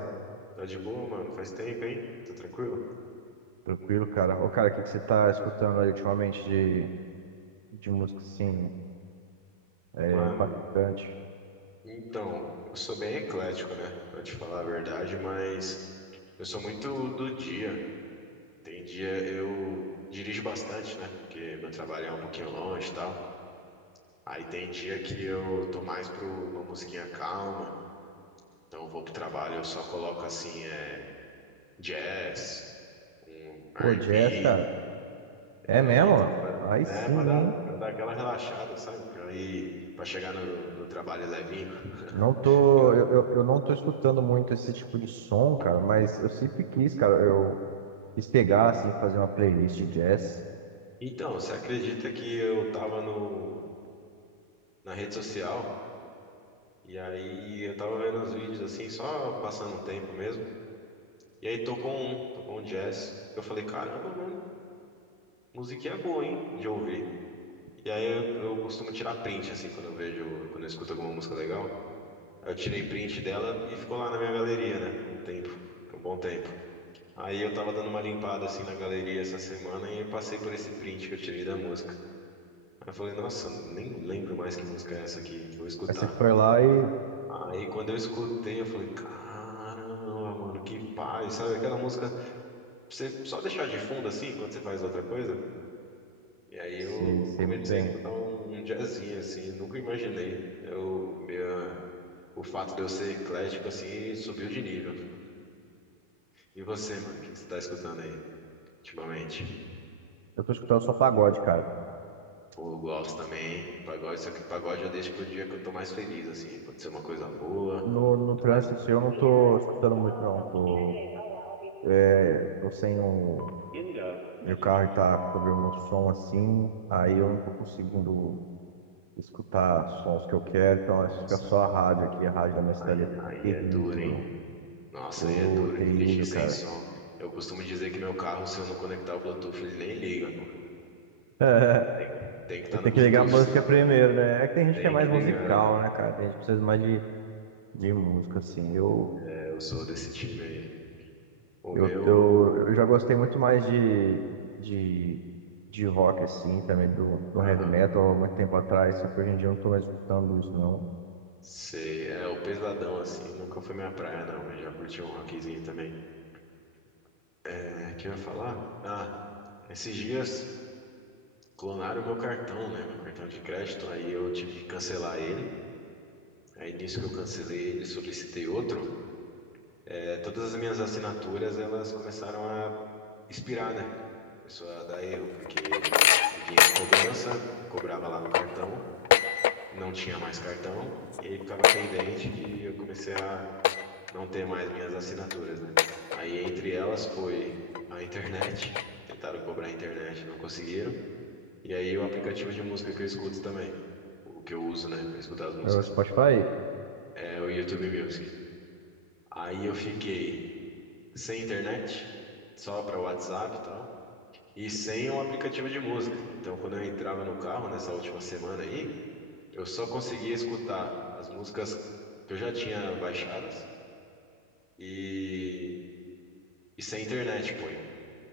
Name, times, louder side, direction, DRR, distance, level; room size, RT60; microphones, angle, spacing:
voice 1, 0.6-2.8 10.0-10.5 11.8-12.4 12.7-15.8 16.4-17.8 18.6-23.2 24.3-27.7 28.7-31.1 31.8-32.6 33.3-34.5 35.7-39.7 40.0-42.9 51.0-53.6 54.8-55.7 56.8-60.4 61.4-64.4 65.5-67.0 67.8-71.7 72.4-75.6 75.9-76.5 77.2-81.8 82.9-86.1 87.3-92.4 92.9-95.4 96.5-101.8 102.4-105.2 106.3-108.2 108.8-109.5 112.6-117.8 118.5-118.7 130.9-131.5 132.8-134.2 134.9-140.5 142.0-142.1 142.5-143.7 144.7-145.8 149.2-150.7 151.0-151.1 151.6-152.6 157.4-157.8 161.4-165.9 167.4-169.1 169.7-170.4 171.6-175.4 176.5-178.9 179.9-182.8 183.3-183.9 184.4-185.9 186.4-187.4 187.7-188.8 189.7-193.4 194.1-197.5 197.9-198.7 199.1-200.9 201.6-203.7 204.3-205.9 207.2-208.3 209.3-210.4 211.1-212.1 212.6-213.9 214.6-218.9 219.5-221.7 222.3-223.6 224.8-225.8 226.8-227.9, left 1 dB, 5° left, -2 dB, 5.7 m, -35 dB
voice 2, 3.7-6.9 7.8-8.7 10.0-10.3 10.7-11.1 33.8-34.7 35.7-36.3 36.6-37.5 42.1-47.6 48.2-50.4 85.9-86.9 97.0-97.9 110.5-111.7 117.9-121.0 121.8-123.5 124.4-127.4 127.7-128.4 129.5-133.1 133.4-134.2 135.2-136.6 141.4-141.9 143.0-147.0 147.7-149.1 151.7-154.2 154.6-155.2 155.7-160.8 205.6-206.5, right 9 dB, 55° right, 11 dB, 0.9 m, -24 dB
Telephone, 119.1-119.6 119.9-121.7 123.4-124.9 125.1-125.8, right 2 dB, 35° right, 3.2 m, -39 dB
sound 1, 184.9-187.4 187.8-187.9 188.1-189.9 190.1-190.5 190.8-190.9 191.1-192.5 193.0-193.2 193.6-194.1 194.6-194.7 195.3-195.4 195.8-196.5 196.9-197.0 197.7-197.8 198.2-199.1, left 14 dB, 55° left, 0.5 m, -24 dB
25.0 x 22.5 x 7.8 m, 2.5 s
figure-of-eight pair, 90°, 0 cm